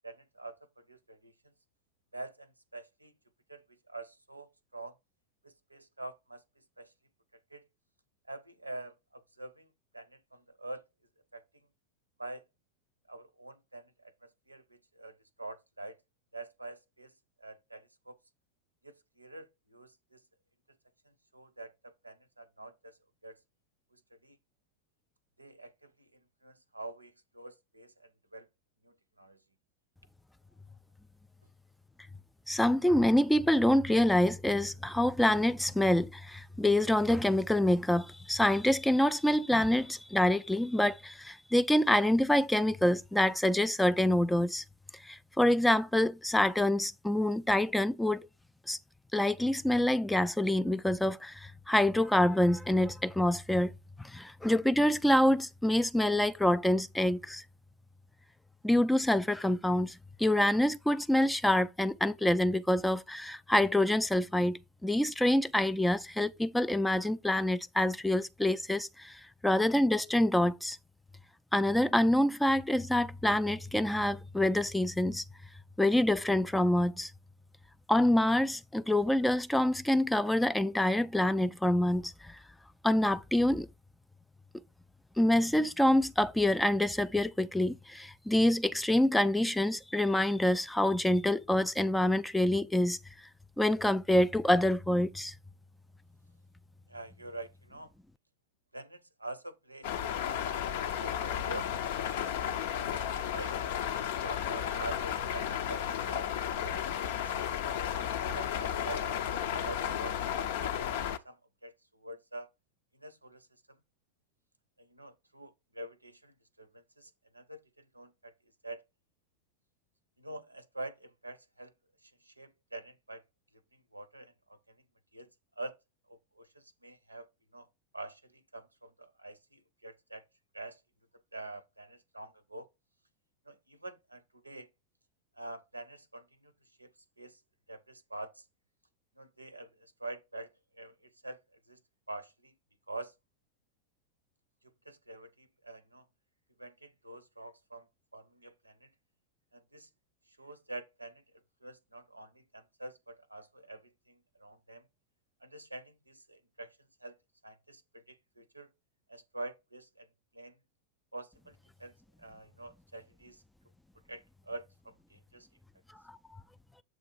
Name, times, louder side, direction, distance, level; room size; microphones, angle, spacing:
voice 1, 0.0-1.3 2.1-3.1 3.5-4.9 5.4-6.4 6.8-6.9 7.5-7.7 8.3-9.7 9.9-10.8 11.3-11.4 12.2-12.4 13.1-16.0 16.3-17.1 17.4-18.2 18.8-20.2 21.1-23.0 23.2-23.4 23.9-24.4 25.4-26.1 26.4-28.5 28.8-29.4 96.9-97.9 98.7-100.2 100.9-101.7 102.9-103.6 104.2-106.3 106.6-107.3 108.0-109.1 109.6-110.2 110.6-112.5 113.0-113.5 114.8-118.3 118.6-118.8 120.2-121.7 122.0-123.2 123.9-124.6 125.1-125.3 125.6-125.8 126.1-127.3 127.5-127.7 127.9-130.2 130.5-130.8 131.3-132.7 133.5-134.7 135.4-136.5 136.8-136.9 137.2-137.4 137.7-138.4 139.2-140.5 140.8-141.4 141.7-141.8 142.1-142.5 142.9-143.1 144.9-146.0 146.6-147.9 148.1-148.9 149.5-149.9 150.4-151.2 151.6-154.8 155.4-156.8 157.0-157.2 157.4-158.7 159.1-160.1 160.3-160.5 161.1-161.9 162.2-163.4 164.1-165.5, right 2 dB, 85° right, 0.6 m, -46 dB
voice 2, 32.5-44.6 45.0-48.3 48.7-48.8 49.1-53.7 54.0-57.4 58.6-70.8 71.5-75.2 75.8-77.1 77.9-82.4 82.8-83.7 85.2-93.0 93.6-95.3 166.1-166.2, left 1 dB, 5° left, 0.3 m, -26 dB
sound 1, 99.8-111.2, left 9 dB, 55° left, 0.5 m, -33 dB
7.4 x 2.7 x 5.2 m
figure-of-eight pair, 90°, 0 cm